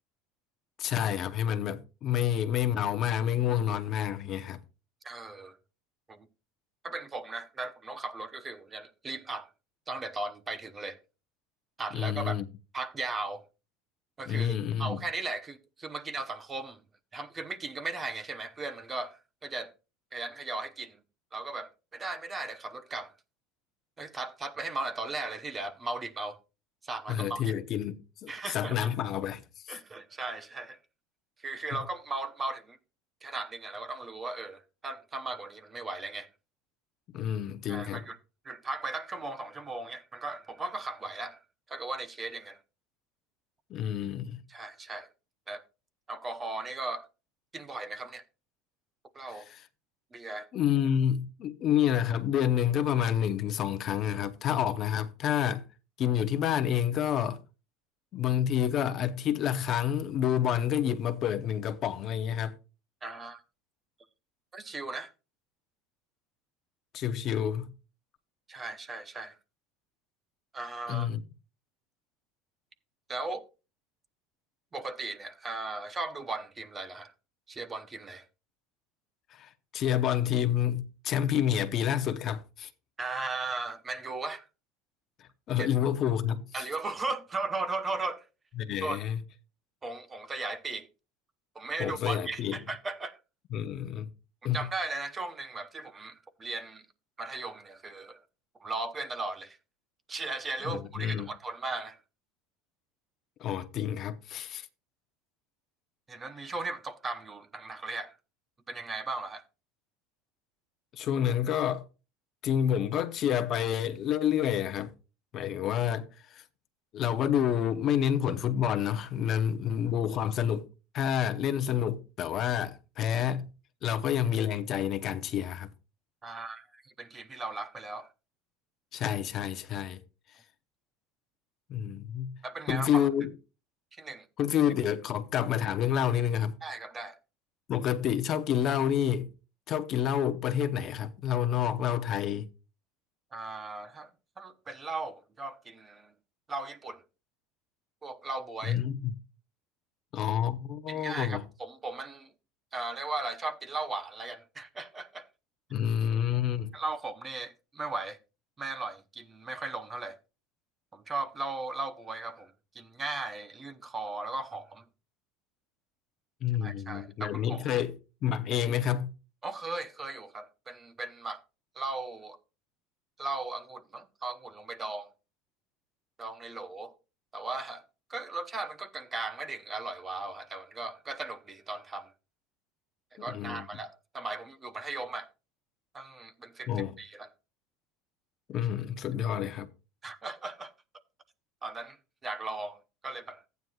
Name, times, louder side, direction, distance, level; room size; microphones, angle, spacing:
voice 1, 0.8-4.6 11.9-12.4 14.3-15.0 27.1-29.8 37.1-38.0 43.7-44.4 49.3-49.6 50.5-55.7 56.0-57.4 58.1-62.6 66.9-67.7 70.9-71.2 79.3-82.7 85.5-86.6 88.6-89.2 91.8-92.6 93.5-94.1 94.4-94.7 100.6-101.3 103.4-104.7 110.9-111.9 112.4-114.9 115.3-116.4 116.9-123.5 123.8-125.7 128.9-130.0 131.7-132.4 132.7-133.3 134.4-136.6 137.7-139.3 139.7-142.5 148.6-149.1 150.1-151.4 155.7-156.7 166.4-169.1 183.3-183.7 186.7-187.0 188.5-189.7, left 10 dB, 40° left, 0.8 m, -29 dB
voice 2, 5.0-5.6 6.1-6.3 6.8-9.5 9.9-11.0 11.8-12.4 12.7-13.4 14.2-16.8 17.1-19.7 20.1-21.0 21.3-23.1 24.0-26.4 26.8-27.4 28.3-28.9 29.7-30.8 31.4-32.8 33.2-36.3 37.7-38.2 38.4-41.4 41.7-42.6 44.5-45.1 45.5-45.6 46.1-47.1 47.5-48.2 49.1-49.5 50.1-50.5 63.0-63.4 64.5-65.1 68.5-69.4 70.5-71.1 73.1-73.5 74.7-77.1 77.5-78.2 83.0-84.5 85.6-85.7 86.5-88.2 88.8-89.0 89.8-90.9 91.5-93.2 94.5-96.8 97.2-98.2 98.6-99.6 100.1-102.0 106.1-108.1 108.7-109.4 126.2-128.1 132.4-133.1 133.9-134.3 136.6-137.2 143.3-144.1 144.4-146.1 146.5-147.0 148.0-148.8 150.9-152.3 152.7-155.3 156.7-158.2 158.6-160.2 160.9-164.8 166.6-167.8 169.4-171.4 171.8-172.4 173.2-175.1 176.2-176.9 177.3-177.8 178.1-182.1 183.2-185.3 185.9-186.7 187.0-187.3 190.0-190.7 191.6-192.0 192.2-193.4, right 3 dB, 20° right, 0.8 m, -37 dB
14.5 x 9.3 x 2.4 m
supercardioid pair, 140°, 0 cm